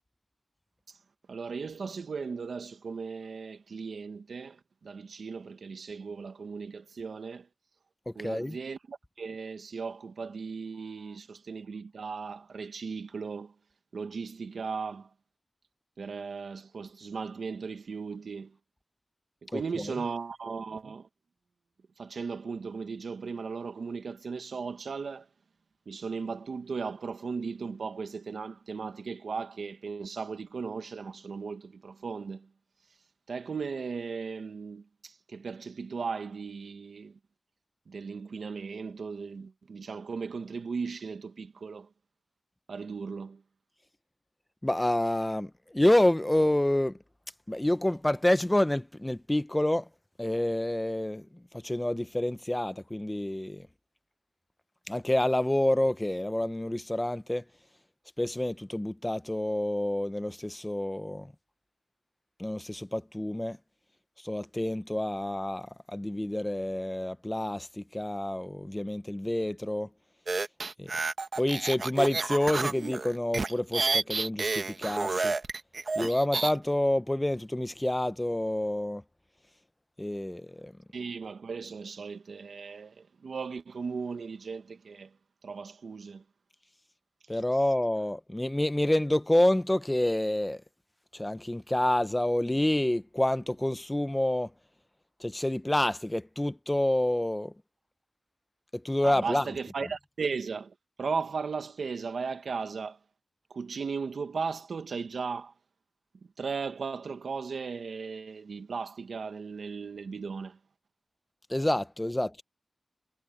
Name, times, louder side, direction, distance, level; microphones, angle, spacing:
voice 1, 1.3-7.5 8.2-13.5 13.9-15.1 16.0-18.5 19.4-21.1 22.0-25.3 25.9-32.5 33.3-37.2 37.9-41.9 42.7-43.4 80.9-85.1 85.4-86.2 99.0-103.0 103.5-105.5 106.4-110.6, right 5 dB, 85° right, 1.8 m, -37 dB
voice 2, 8.1-8.6 19.5-19.6 44.6-47.0 47.5-49.8 50.2-51.3 51.6-53.7 54.9-57.4 58.2-61.3 62.4-63.6 64.2-69.9 70.8-70.9 71.4-75.3 76.0-79.0 80.0-80.7 87.3-90.6 91.1-94.5 95.2-97.5 98.7-99.5 111.5-112.4, left 1 dB, 15° left, 0.9 m, -28 dB
sound 1, 70.3-76.5, right 3 dB, 55° right, 1.2 m, -30 dB
wide cardioid pair, 90°, 0 cm